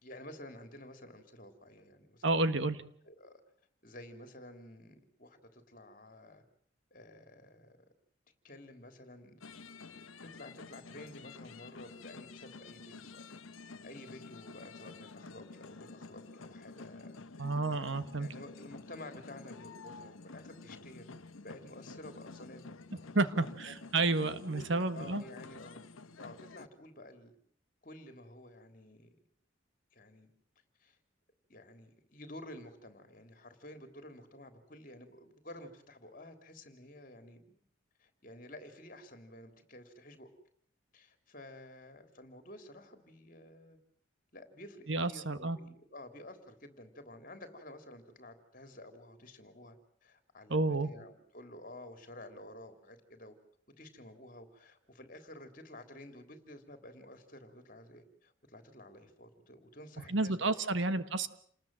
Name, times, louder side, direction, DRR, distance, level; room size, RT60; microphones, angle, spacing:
voice 1, 0.0-2.4 3.0-3.4 3.8-6.4 6.9-7.8 8.4-13.3 13.6-21.0 21.4-23.7 24.3-25.8 26.2-27.3 27.8-29.1 29.9-30.3 30.8-31.0 31.5-37.5 38.0-40.3 40.9-43.8 44.3-53.3 53.8-61.0, left 1 dB, 40° left, 7 dB, 3.3 m, -52 dB
voice 2, 2.2-2.8 17.4-18.3 23.1-25.2 44.9-45.6 50.5-50.9 60.1-61.3, right 2 dB, 65° right, 12 dB, 1.4 m, -30 dB
sound 1, 9.4-26.7, left 3 dB, 85° left, 1.1 m, -50 dB
28.5 x 19.5 x 7.7 m, 0.63 s
head